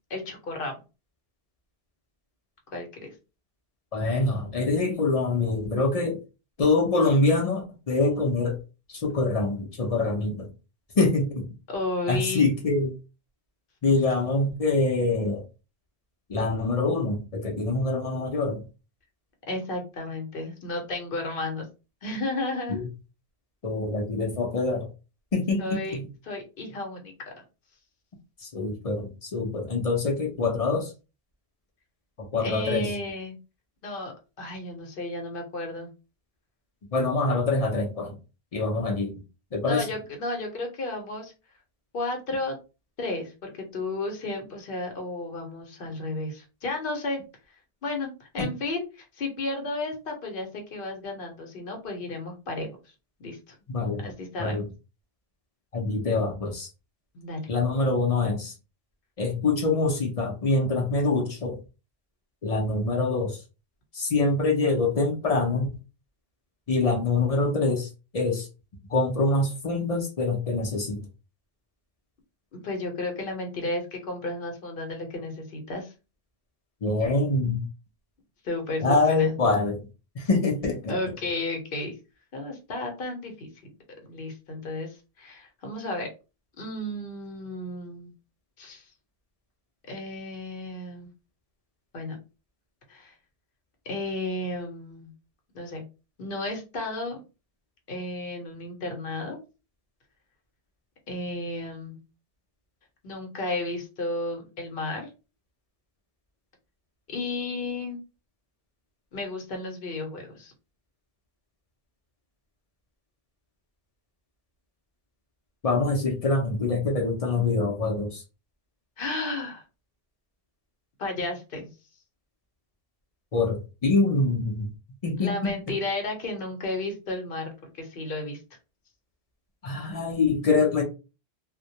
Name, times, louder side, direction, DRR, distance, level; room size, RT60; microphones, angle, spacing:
voice 1, 0.1-0.8 2.7-3.1 11.7-12.5 19.5-21.7 22.0-22.8 25.6-27.3 32.4-33.4 33.8-35.9 39.7-41.3 41.9-42.6 43.0-47.2 47.8-52.8 53.2-53.6 54.0-54.6 57.1-57.5 72.5-75.9 78.4-79.4 80.9-81.9 82.3-83.5 84.0-86.1 86.6-88.1 88.6-88.8 89.9-91.1 91.9-92.2 92.9-93.1 93.9-95.1 95.5-95.8 96.2-97.2 97.9-99.4 101.1-102.0 103.0-105.1 107.1-108.0 109.1-110.5 119.0-119.6 121.0-121.7 125.2-127.5 127.8-128.4, left 2 dB, 60° left, 3 dB, 0.9 m, -33 dB
voice 2, 3.9-6.2 6.6-8.6 8.9-10.5 11.0-11.5 12.1-12.9 13.8-15.4 16.3-18.7 22.7-22.8 23.6-24.9 25.3-26.0 28.4-30.9 32.3-32.9 36.9-38.2 38.5-39.1 39.5-39.9 48.4-48.5 53.7-54.1 54.4-54.7 55.7-56.7 57.5-58.5 59.2-61.6 62.4-63.4 63.9-65.7 66.7-67.9 68.1-68.5 68.9-71.1 76.8-77.7 78.8-79.8 80.2-80.9 115.6-118.2 123.3-124.7 125.0-125.5 129.6-130.8, left 3 dB, 45° left, 1 dB, 0.5 m, -25 dB
2.2 x 2.1 x 2.7 m, 0.30 s
omnidirectional pair, 1.1 m